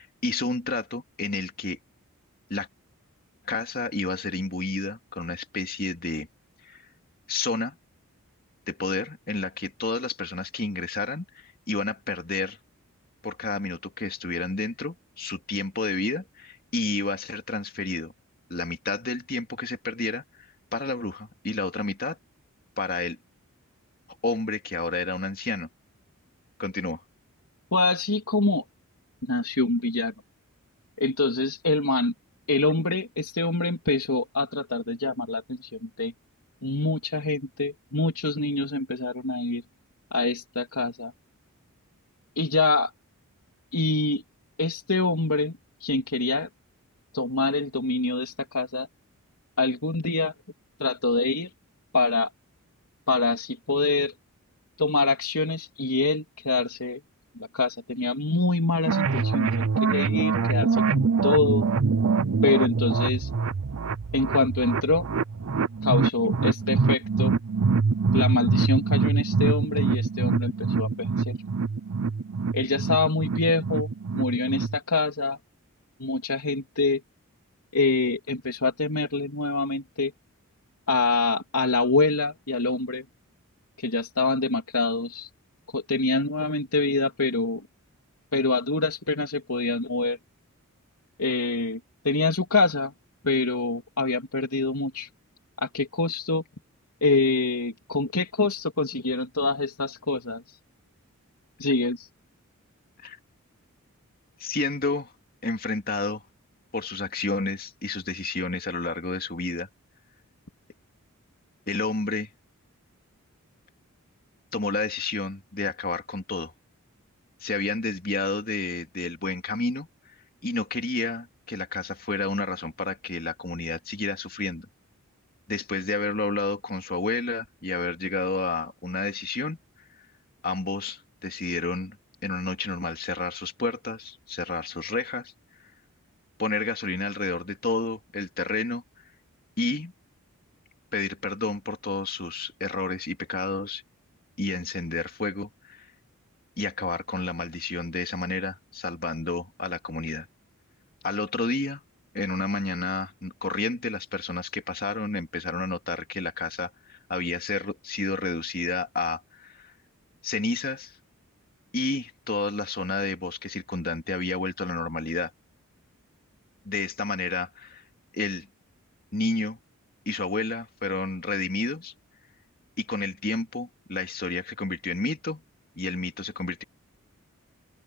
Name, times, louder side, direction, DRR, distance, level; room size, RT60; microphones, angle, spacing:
voice 1, 0.0-1.8 2.5-2.7 3.4-6.3 6.6-6.9 7.3-7.8 8.7-12.6 13.2-18.1 18.5-22.2 22.8-23.2 24.2-25.7 26.6-27.0 103.0-103.2 104.4-105.1 105.4-106.2 106.7-109.7 111.7-112.3 114.5-116.5 117.4-119.9 120.4-124.7 125.5-129.6 130.4-131.9 132.2-135.3 136.4-138.8 139.6-139.9 140.9-143.8 144.4-145.9 146.6-150.3 151.0-151.8 152.1-159.7 160.2-160.9 161.7-165.3 166.6-167.8 168.1-168.5 169.1-169.6 170.1-171.9 172.8-175.4 175.8-176.6, left 3 dB, 40° left, 2.6 m, -30 dB
voice 2, 27.7-28.6 29.3-30.1 31.0-32.1 32.5-36.1 36.6-39.6 40.1-41.1 42.4-42.9 43.7-44.2 44.6-45.5 45.8-46.5 47.1-48.9 49.6-50.3 50.8-51.5 51.9-52.3 53.1-54.1 54.8-57.0 57.5-61.6 62.4-63.3 64.1-65.0 65.8-67.3 68.1-71.3 72.5-73.9 74.1-75.4 76.0-77.0 77.7-80.1 80.9-83.0 83.8-85.3 85.7-87.6 88.3-90.2 91.2-91.8 92.0-92.9 93.2-95.1 95.6-96.4 97.0-100.4 101.6-102.1, left 3 dB, 90° left, 3.3 m, -25 dB
sound 1, 58.9-74.8, right 5 dB, 70° right, 0.5 m, -25 dB
open air
head